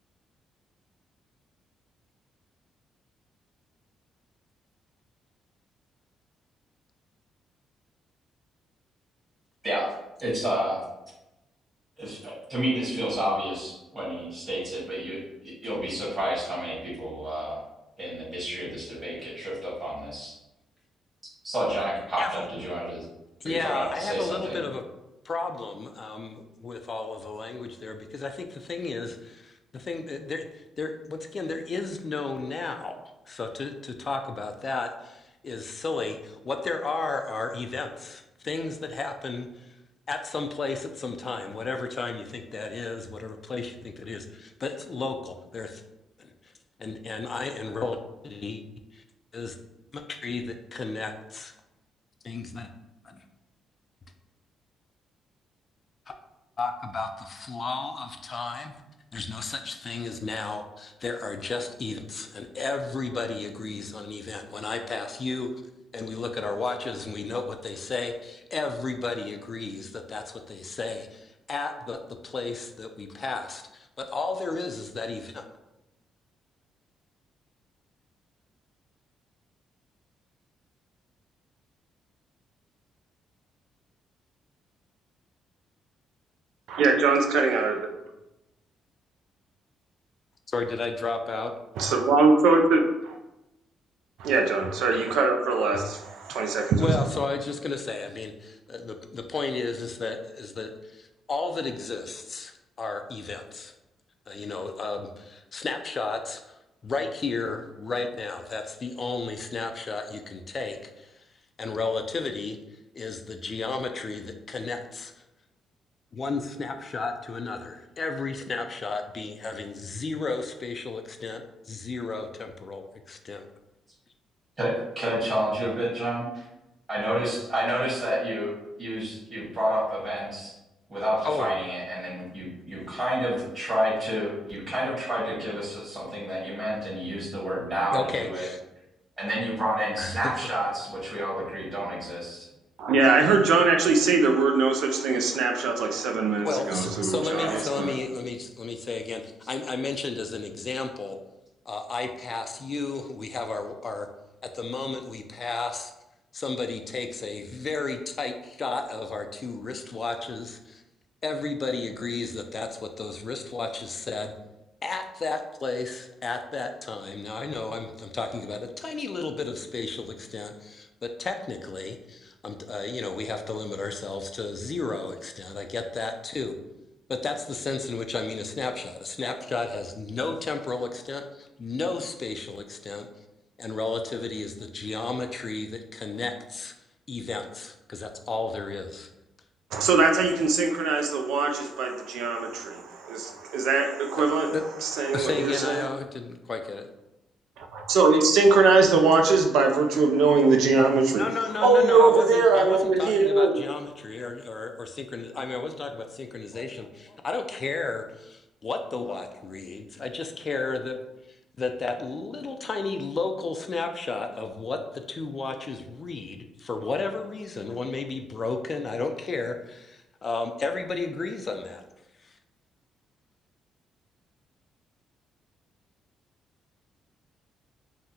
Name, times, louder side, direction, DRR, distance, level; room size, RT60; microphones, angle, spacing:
voice 1, 10.2-10.8 12.0-17.6 18.0-20.4 21.4-23.0 23.4-24.6 124.6-126.4 126.9-130.5 130.9-138.4 139.2-142.5 147.4-147.6, equal, 30° right, -8 dB, 1.4 m, -30 dB
voice 2, 23.4-24.8 25.2-33.0 33.3-39.8 40.1-45.8 46.2-46.5 46.8-48.0 48.2-48.6 48.9-49.0 49.3-49.6 49.9-51.5 52.2-52.7 53.0-53.2 56.1-56.2 56.6-58.8 59.1-65.5 65.9-72.0 72.2-75.4 90.5-91.5 96.8-102.5 102.8-103.7 104.3-111.2 111.6-115.2 116.1-123.5 131.2-131.5 137.9-138.6 140.0-140.3 146.4-151.2 151.7-154.1 154.5-155.9 156.3-160.8 161.2-164.3 164.8-176.5 177.1-183.1 183.6-186.7 187.1-189.1 194.2-194.3 194.5-194.6 195.1-196.9 200.7-211.0 211.3-221.8 222.2-222.4, left 4 dB, 40° left, 6 dB, 0.3 m, -33 dB
voice 3, 86.7-87.7 91.8-92.8 94.2-96.9 142.8-147.9 189.7-194.5 194.8-195.8 197.7-201.2 201.6-203.6, right 3 dB, 85° right, 4 dB, 0.3 m, -22 dB
3.6 x 2.1 x 2.7 m, 0.93 s
cardioid pair, 90°, 0 cm